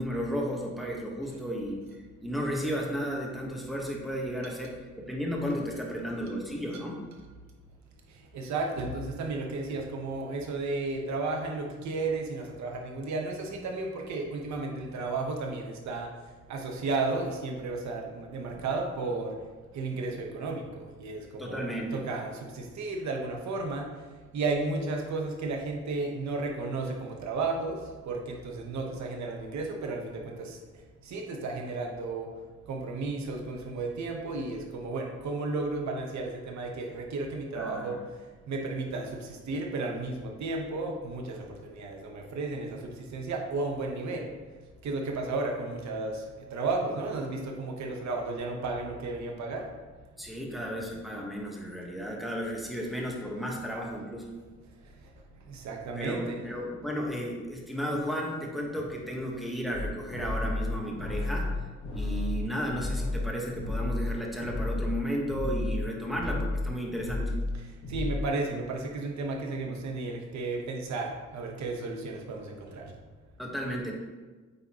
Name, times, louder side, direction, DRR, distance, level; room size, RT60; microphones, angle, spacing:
voice 1, 0.0-1.8 2.2-7.0 18.5-18.6 21.4-22.0 37.5-38.0 50.2-54.3 56.0-61.5 61.9-67.3 73.4-73.9, equal, ahead, -2 dB, 1.3 m, -33 dB
voice 2, 8.3-16.1 16.5-19.3 19.7-23.9 24.3-27.8 28.0-30.6 31.1-32.3 32.7-38.0 38.5-42.8 43.1-44.3 44.8-46.2 46.5-49.6 55.5-56.4 67.9-72.9, right 3 dB, 65° right, 1 dB, 1.2 m, -33 dB
sound 1, 59.7-65.0 65.2-65.8 66.1-66.7 67.0-67.5 67.8-68.2, left 2 dB, 70° left, 1.5 m, -31 dB
8.7 x 4.1 x 3.0 m, 1.3 s
cardioid pair, 90°, 30 cm